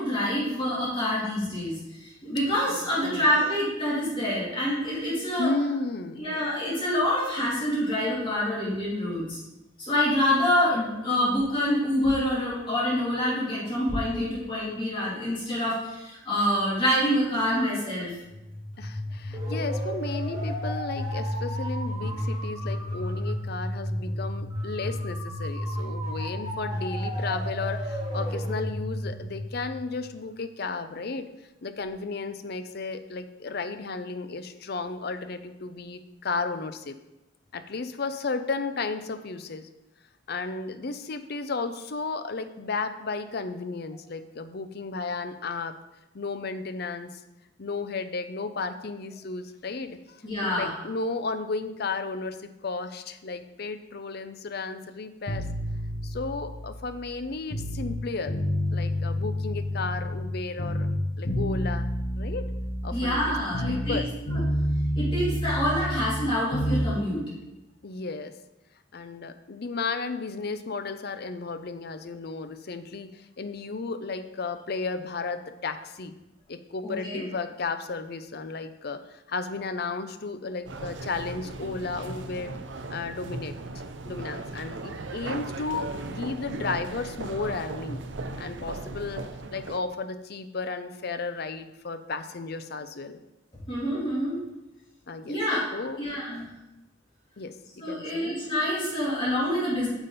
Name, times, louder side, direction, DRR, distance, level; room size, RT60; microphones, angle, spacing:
voice 1, 0.0-5.5 6.2-9.4 9.8-18.1 50.2-50.7 62.9-64.0 64.3-64.4 65.0-67.2 76.8-77.2 93.7-94.4 95.3-95.7 96.0-96.5 97.8-99.9, left 1 dB, 25° left, -7 dB, 3.5 m, -26 dB
voice 2, 2.7-3.3 5.4-6.3 18.8-31.3 31.6-37.0 37.5-39.7 40.3-45.8 46.1-47.2 47.6-55.5 56.0-58.3 58.7-60.9 61.2-62.5 62.8-64.1 67.8-68.3 68.9-76.1 76.5-82.6 82.9-83.5 84.0-88.0 88.4-89.3 89.5-93.2 95.1-95.4 95.7-96.0 97.4-98.3, left 4 dB, 55° left, 10 dB, 0.6 m, -34 dB
sound 1, 18.3-30.1, equal, 20° right, 2.4 m, -32 dB
sound 2, 55.3-57.9 58.3-60.3 60.6-64.0 64.3-66.9, equal, 70° left, 1.5 m, -29 dB
sound 3, 80.6-89.8, right 3 dB, 70° right, 0.6 m, -37 dB
8.9 x 7.1 x 4.2 m, 0.97 s
head